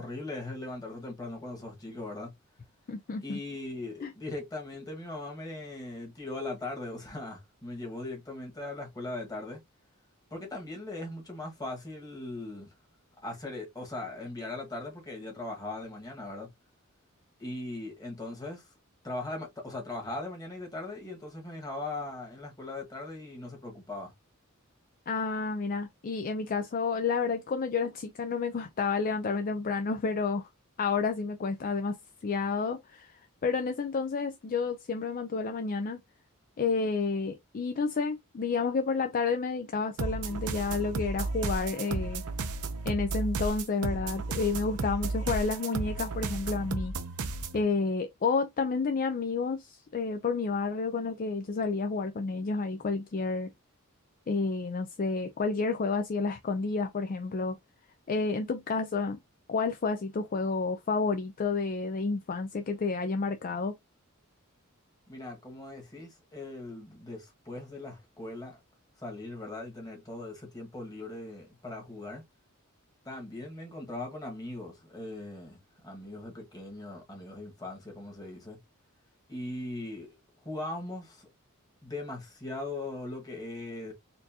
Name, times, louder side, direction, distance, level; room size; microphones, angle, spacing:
voice 1, 0.0-2.3 3.2-9.6 10.3-12.7 13.2-16.5 17.4-18.7 19.0-24.1 65.1-68.6 69.0-72.2 73.0-78.6 79.3-80.1 80.4-81.3 81.8-83.9, left 2 dB, 15° left, 1.5 m, -39 dB
voice 2, 2.9-3.4 4.0-4.1 25.1-30.5 30.8-31.9 32.2-36.0 36.6-42.2 42.9-46.9 47.5-53.5 54.3-57.5 58.1-59.2 59.5-63.7, left 4 dB, 40° left, 0.4 m, -30 dB
sound 1, 40.0-47.6, right 3 dB, 90° right, 0.6 m, -33 dB
4.3 x 2.7 x 2.7 m
head